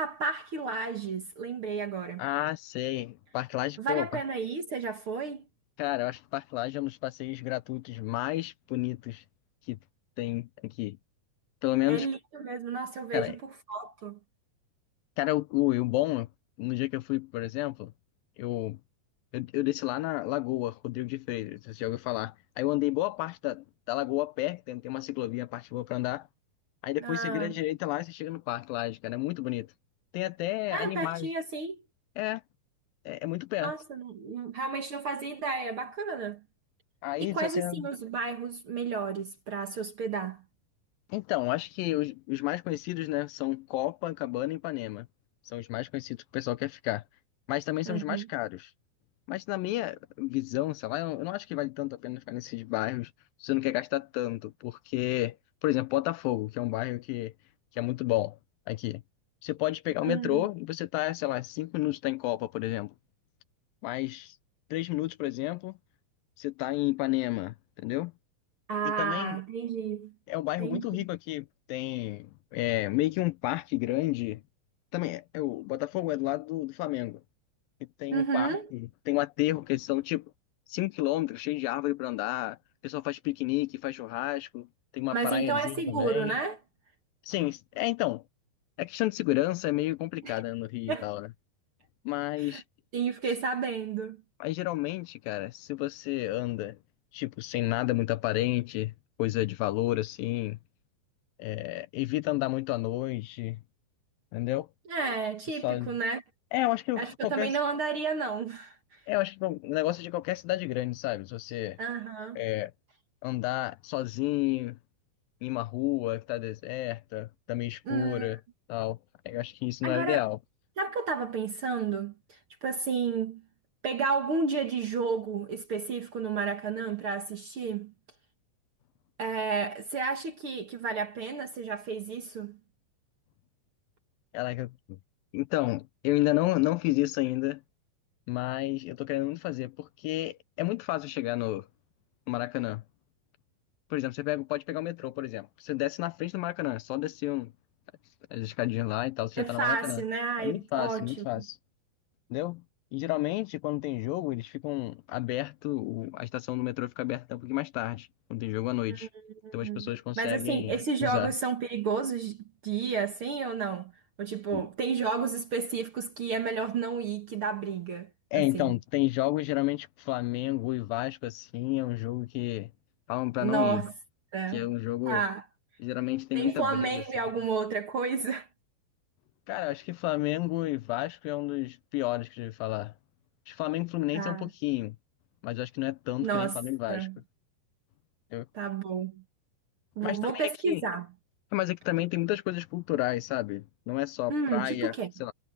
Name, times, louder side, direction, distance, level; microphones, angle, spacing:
voice 1, 0.0-2.3 3.8-5.4 11.9-14.2 27.0-27.5 30.7-31.8 33.6-36.4 37.2-40.4 47.9-48.3 60.0-60.4 68.7-70.1 70.6-70.8 78.1-78.7 85.1-86.6 90.2-90.4 90.9-91.1 92.4-92.6 92.9-94.2 104.9-106.2 107.0-108.7 111.8-112.4 117.9-118.3 119.8-120.2 120.8-123.4 123.8-127.9 129.2-132.6 149.4-151.4 158.9-159.0 159.4-162.4 162.6-163.9 164.2-168.7 173.4-173.9 174.3-174.7 175.0-175.4 176.3-178.5 184.1-184.5 186.2-186.6 186.9-187.2 188.5-189.2 189.9-191.1 194.3-195.1, right 5 dB, 50° right, 1.8 m, -31 dB
voice 2, 2.2-4.1 5.8-9.2 9.7-9.8 10.2-11.0 11.6-12.1 13.1-13.4 15.2-16.3 16.6-17.9 18.4-18.8 19.3-26.3 26.8-29.7 30.1-31.3 32.2-32.4 33.1-33.7 37.0-37.9 41.1-45.1 45.5-47.0 47.5-48.7 49.3-53.1 53.4-55.4 55.6-57.3 57.7-58.4 58.7-59.0 59.4-62.9 63.8-64.4 64.7-65.8 66.4-68.1 68.8-69.4 70.3-74.4 74.9-77.2 78.0-80.3 80.7-82.6 82.8-84.7 84.9-86.3 87.2-88.2 88.8-91.3 92.1-92.6 94.4-96.8 97.1-98.9 99.2-100.6 101.4-103.6 104.3-104.7 105.6-105.9 106.5-107.5 109.1-111.8 112.4-112.7 113.2-114.8 115.4-118.4 118.7-119.0 119.3-120.4 134.3-135.0 135.3-137.6 138.3-141.7 142.3-142.8 143.9-147.5 148.3-150.0 150.4-151.6 152.3-152.6 152.9-159.1 159.5-160.8 161.0-161.3 164.5-164.7 168.3-172.7 173.1-173.8 174.5-175.2 175.8-177.0 179.5-182.9 183.5-185.0 185.4-187.1 188.3-188.5 190.0-190.8 191.5-194.9 195.2-195.3, left 18 dB, 80° left, 2.2 m, -31 dB
omnidirectional pair, 4.3 m